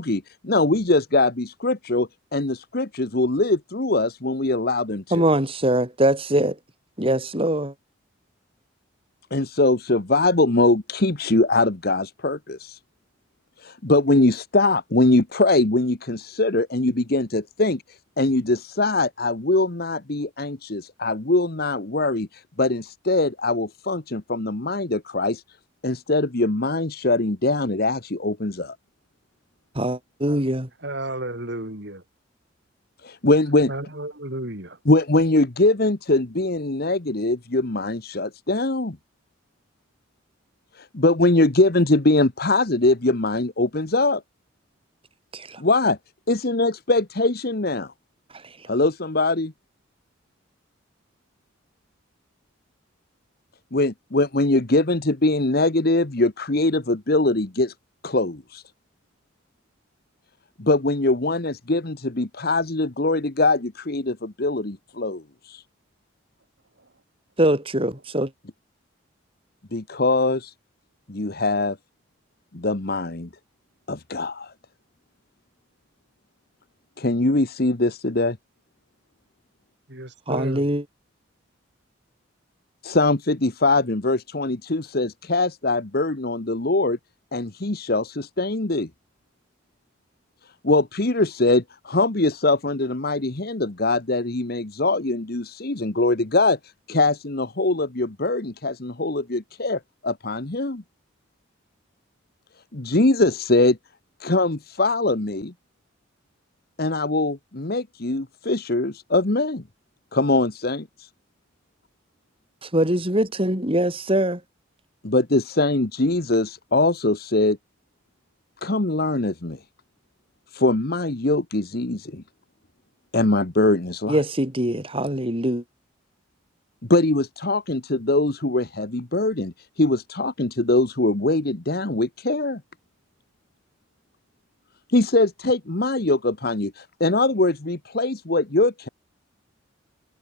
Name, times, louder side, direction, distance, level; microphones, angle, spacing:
voice 1, 0.0-5.3 9.3-12.8 13.6-25.4 25.8-28.7 33.0-33.7 34.9-39.0 40.7-44.2 45.6-46.0 46.3-47.9 48.7-49.5 53.7-57.7 58.0-58.6 60.6-65.6 69.7-70.5 71.1-71.8 72.5-73.3 73.9-74.5 77.0-78.4 82.8-87.0 87.3-88.9 90.6-96.6 96.9-100.8 102.7-103.8 104.2-105.5 106.8-109.6 110.1-111.1 115.0-117.6 118.6-119.6 120.5-122.2 123.1-124.2 126.8-132.6 134.9-138.9, left 2 dB, 50° left, 1.3 m, -22 dB
voice 2, 5.1-6.6 7.0-7.7 29.7-30.7 45.3-45.6 48.3-48.4 67.4-68.3 80.3-80.8 112.6-114.4 124.1-125.6, right 1 dB, 25° right, 6.3 m, -22 dB
voice 3, 30.8-32.0 33.7-34.8 66.8-66.9 79.9-80.6, right 1 dB, 55° right, 6.7 m, -32 dB
head